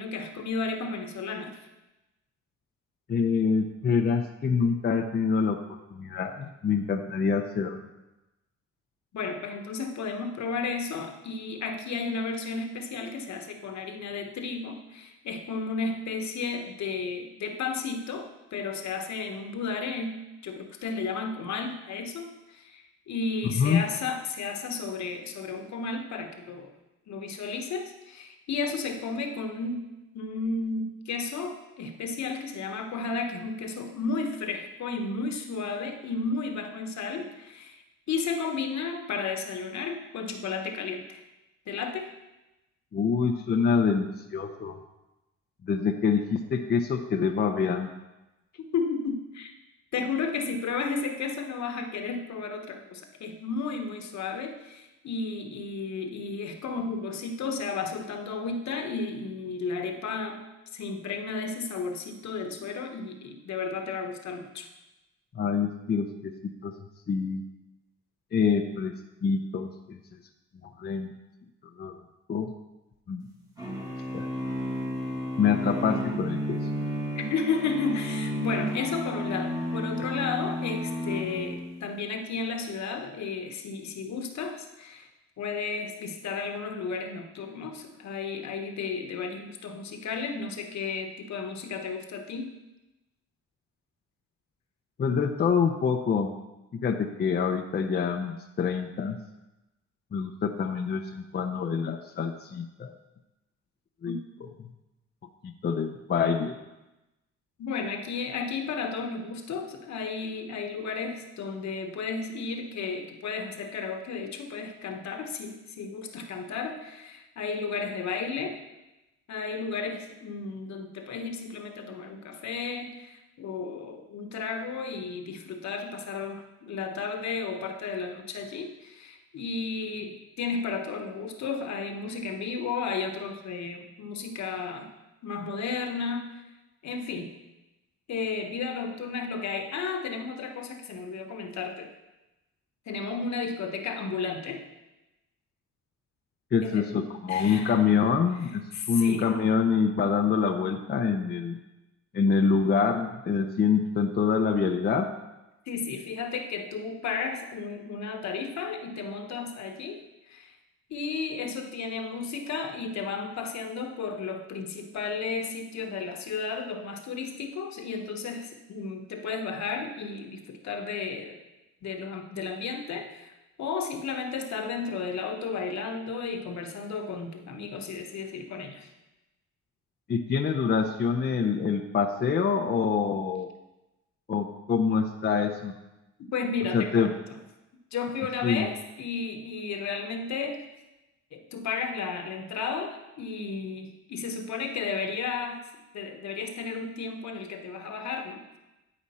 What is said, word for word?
que has comido arepas venezolanas. Eh, de verdad es que nunca he tenido la oportunidad. Me encantaría hacerlo. Bueno, pues entonces podemos probar eso y aquí hay una versión especial que se hace con harina de trigo. Es como una especie de, de pancito, pero se hace en un budare. Yo creo que ustedes le llaman comal a eso. Y se Ujú. asa, se asa sobre, sobre un comal para que lo, lo visualices. Y eso se come con un, un queso especial que se llama cuajada, que es un queso muy fresco y muy suave y muy bajo en sal. Y se combina para desayunar con chocolate caliente. ¿Te late? Uy, suena delicioso. Desde que dijiste queso quedé babeando. Te juro que si pruebas ese queso no vas a querer probar otra cosa. Es muy, muy suave y, y- y es como jugosito, o sea, va soltando agüita y, y la arepa se impregna de ese saborcito del suero y, y de verdad te va a gustar mucho. Ay, es que los quesitos así, eh, fresquitos, que se escurren y todo. Uf, mm, espera, me atrapaste con el queso. Bueno, eso por un lado. Por otro lado, este, también aquí en la ciudad, eh, si, si gustas, puedes visitar algunos lugares nocturnos. Hay, hay de, de varios gustos musicales. No sé qué tipo de música te gusta a ti. Pues de todo un poco. Fíjate que ahorita ya en mis treintas, me gusta también de vez en cuando bailar salsita, rico, un poquito de baile. Bueno, aquí, aquí para todos los gustos hay, hay lugares donde puedes ir, que, que puedes hacer karaoke, de hecho puedes cantar si, si gustas cantar. Hay lugares de baile, hay lugares mm, donde te puedes ir simplemente a tomar un café o un trago y disfrutar, pasar la tarde o parte de la noche allí. Y tienes para todos los gustos, hay música en vivo, hay otros de música más moderna, en fin. Eh, vida nocturna es lo que hay. Ah, tenemos otra cosa que se me olvidó comentarte. Tenemos una discoteca ambulante. ¿Qué es Es eso? de- ¿Como un camión? Es un Sí, camión y va dando la vuelta en el, en el lugar, en, el, cien- en toda la vialidad. sí, sí. Fíjate que tú pagas un- una tarifa y te montas allí. Y eso tiene música y te van paseando por los principales sitios de la ciudad, los más turísticos, y entonces mm, te puedes bajar y disfrutar de, de lo- del ambiente o simplemente estar dentro del auto bailando y conversando con tus amigos si decides ir con ellos. ¿Y tiene duración el, el paseo o, o cómo está eso? Pues O mira, sea, te te, cuento. Yo fui una vez sí, y, y realmente eh, tú pagas la, la entrada y, y se supone que deberías, de- deberías tener un tiempo en el que te vas a bajar, ¿no?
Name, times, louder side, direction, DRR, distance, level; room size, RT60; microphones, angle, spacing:
voice 1, 0.0-1.5 9.1-26.7 27.1-29.8 30.1-41.2 41.7-42.1 48.6-49.5 49.9-60.4 60.7-64.7 77.2-85.1 85.4-92.5 104.0-104.1 107.6-118.6 119.3-134.9 135.2-136.3 136.8-137.3 138.1-141.9 142.9-144.6 146.6-146.9 147.3-147.8 148.4-149.3 155.7-160.5 160.9-171.4 171.8-178.9 186.3-187.1 187.9-190.6 191.3-195.6 195.9-198.4, left 5 dB, 65° left, 4 dB, 1.1 m, -33 dB
voice 2, 3.1-7.8 23.4-23.8 42.9-44.8 45.6-47.9 65.4-66.7 67.1-67.4 68.3-70.0 70.8-71.1 71.8-72.0 72.3-72.5 73.1-73.3 74.1-74.3 75.4-76.6 95.0-96.3 96.7-99.2 100.1-102.9 104.0-104.2 105.4-106.6 146.5-151.6 152.1-155.1 180.1-183.5 184.3-185.7 186.7-187.1 188.4-188.7, left 6 dB, 35° left, 2 dB, 0.6 m, -26 dB
sound 1, 73.6-81.9, equal, 10° right, 1.6 m, -32 dB
9.7 x 5.1 x 4.2 m, 0.99 s
cardioid pair, 90°, 30 cm